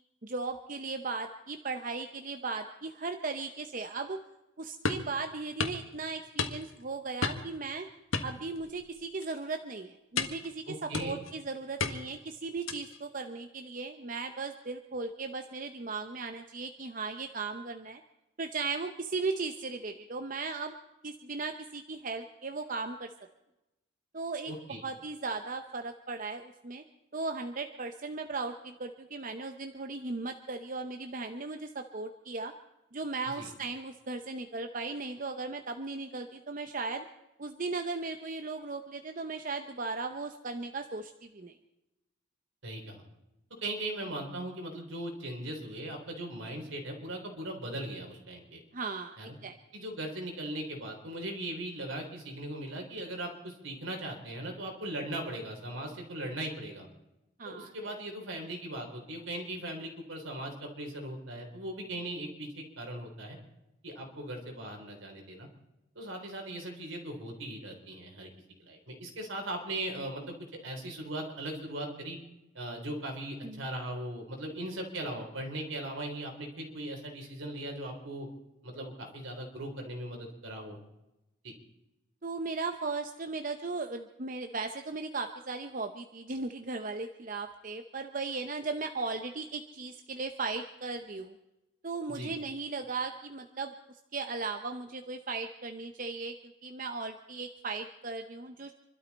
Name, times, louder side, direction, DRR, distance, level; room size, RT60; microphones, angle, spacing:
voice 1, 0.2-4.2 4.6-7.9 8.2-18.0 18.4-20.8 21.0-23.1 24.1-24.5 24.8-26.8 27.1-32.5 32.9-37.0 37.4-41.6 48.7-49.6 57.4-57.7 73.4-73.7 82.2-91.3 91.8-96.4 96.6-98.7, right 3 dB, 40° right, 6 dB, 0.7 m, -37 dB
sound 1, 4.8-5.1 5.6-5.8 6.4-6.8 7.2-7.6 8.1-8.9 9.2-9.5 10.2-10.5 10.9-11.3 11.8-12.2 12.7-13.0, left 4 dB, 90° left, 1.6 m, -33 dB
voice 2, 10.7-11.2 24.5-24.8 33.4-33.5 42.6-43.0 43.6-48.6 49.2-49.4 49.7-56.9 57.4-63.4 63.8-65.5 66.0-68.3 68.6-70.3 70.6-72.2 72.5-78.3 78.6-80.8 81.4-81.6 92.1-92.3, right 1 dB, 75° right, 2 dB, 3.7 m, -39 dB
27.0 x 12.5 x 4.2 m, 0.96 s
head